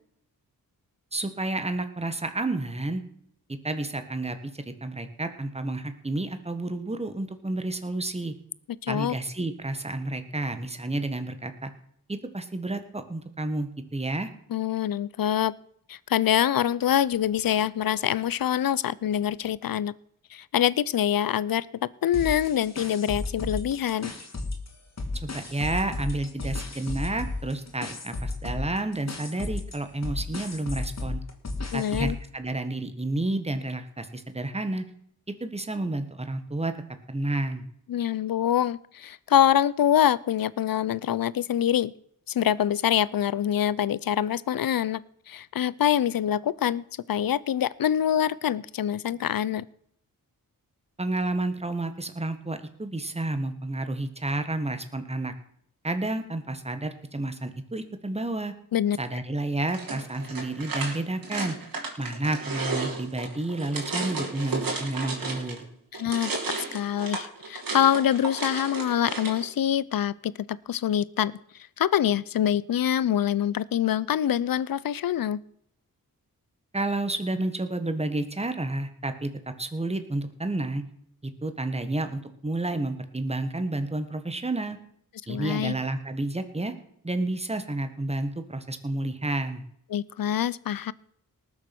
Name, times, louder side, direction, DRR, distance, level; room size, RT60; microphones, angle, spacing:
voice 1, 1.1-3.0 3.6-8.3 8.9-11.7 12.1-14.3 25.1-31.2 31.7-34.8 35.4-36.7 37.1-37.6 51.0-55.3 55.8-58.5 59.0-61.5 62.0-65.6 76.7-79.3 79.6-80.8 81.2-84.8 85.3-86.7 87.0-89.6, right 2 dB, 20° right, 9 dB, 1.6 m, -30 dB
voice 2, 8.8-9.2 14.5-15.5 15.9-19.9 20.3-24.1 31.7-32.2 37.9-41.9 42.3-45.0 45.3-49.7 58.7-59.0 65.9-66.3 66.7-70.3 70.7-71.3 71.8-75.4 85.3-85.7 89.9-90.9, left 10 dB, 75° left, 21 dB, 0.6 m, -25 dB
sound 1, 22.1-24.7 25.0-32.2, left 2 dB, 50° left, 2.6 m, -34 dB
sound 2, 59.7-65.6 65.9-69.4, right 3 dB, 70° right, 3.7 m, -33 dB
19.0 x 7.4 x 6.1 m, 0.69 s
wide cardioid pair, 95°, 35 cm